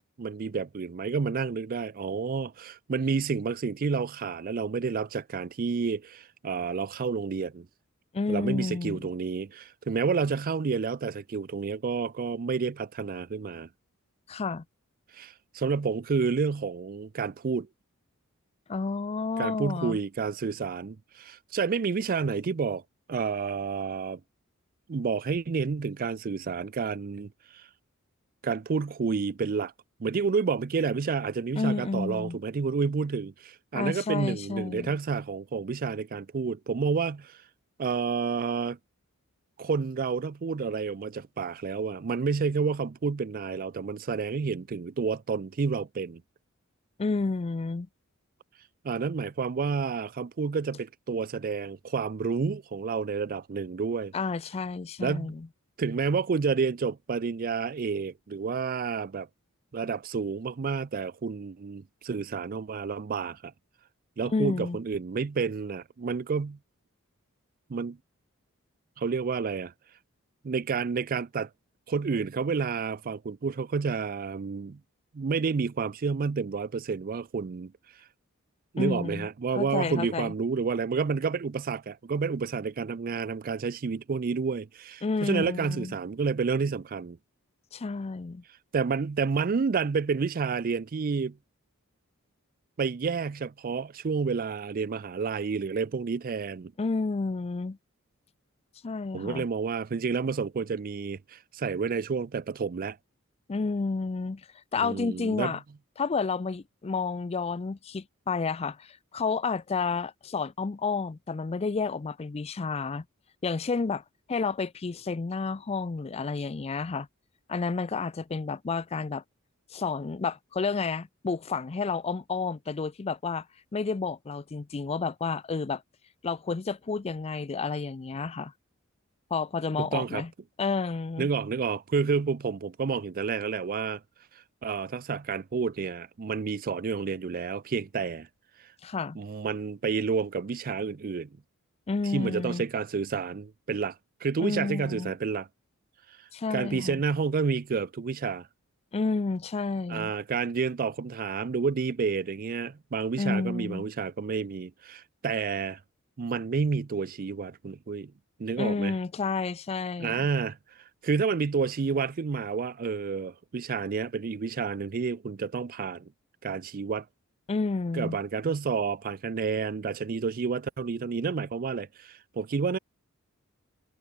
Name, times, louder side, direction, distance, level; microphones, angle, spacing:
voice 1, 0.2-7.7 8.3-13.7 15.1-17.7 19.4-22.8 23.1-24.2 24.9-27.7 28.4-29.7 30.0-37.4 37.8-38.8 39.6-46.2 48.8-54.1 55.0-55.3 55.8-59.3 59.7-63.5 64.2-66.6 67.7-68.0 69.0-69.7 70.4-71.5 71.9-74.8 75.1-77.7 78.7-87.2 88.7-91.4 92.8-96.7 99.1-103.0 104.8-105.6 129.8-130.2 131.2-134.0 134.6-138.3 139.2-141.3 142.1-144.0 144.2-145.5 146.5-148.5 149.9-155.8 156.2-158.1 158.4-158.9 160.0-160.6 161.0-166.1 166.4-167.1 167.9-172.8, right 5 dB, 40° right, 0.4 m, -30 dB
voice 2, 8.1-9.1 14.3-14.6 18.7-20.0 31.6-32.4 33.7-35.0 47.0-47.9 54.1-55.5 64.3-64.8 78.8-79.3 79.5-80.3 85.0-86.0 87.7-88.4 96.8-97.8 98.8-99.5 103.5-105.6 106.0-113.0 113.4-114.0 114.3-117.1 117.5-119.2 119.7-123.5 123.7-125.8 126.2-128.5 129.3-130.3 130.6-131.3 138.8-139.2 141.9-142.6 144.4-145.1 146.3-147.0 148.9-150.1 153.2-153.8 158.6-160.3 167.5-168.2, left 4 dB, 30° left, 0.4 m, -30 dB
head